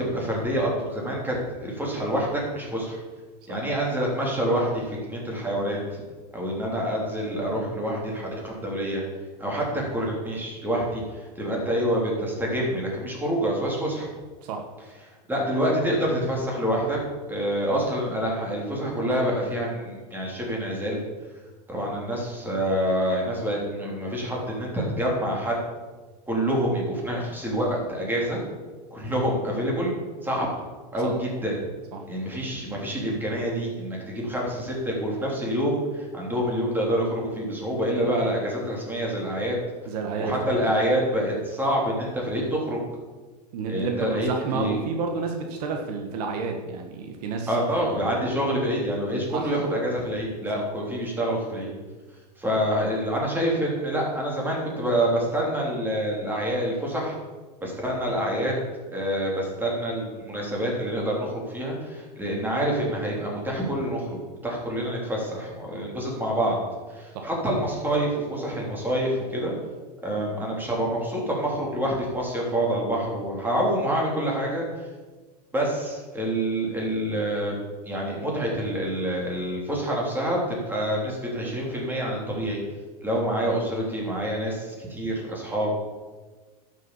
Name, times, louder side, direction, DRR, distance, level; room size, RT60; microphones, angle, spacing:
voice 1, 0.0-3.0 3.5-6.0 6.3-9.0 9.4-14.1 15.3-17.0 17.3-21.0 21.7-25.6 26.3-28.4 28.9-29.9 30.2-30.5 30.9-31.5 32.1-39.6 40.2-42.8 43.7-44.8 47.5-51.7 52.4-57.1 57.6-58.6 58.9-66.6 66.9-69.6 70.0-74.9 75.5-77.5 77.8-82.6 83.0-85.7, equal, 10° right, -2 dB, 3.4 m, -27 dB
voice 2, 39.9-40.3 40.6-40.7 43.5-47.6 49.3-49.5 67.1-67.3, right 4 dB, 65° right, 3 dB, 1.7 m, -30 dB
11.5 x 7.4 x 7.1 m, 1.3 s
supercardioid pair, 130°, 21 cm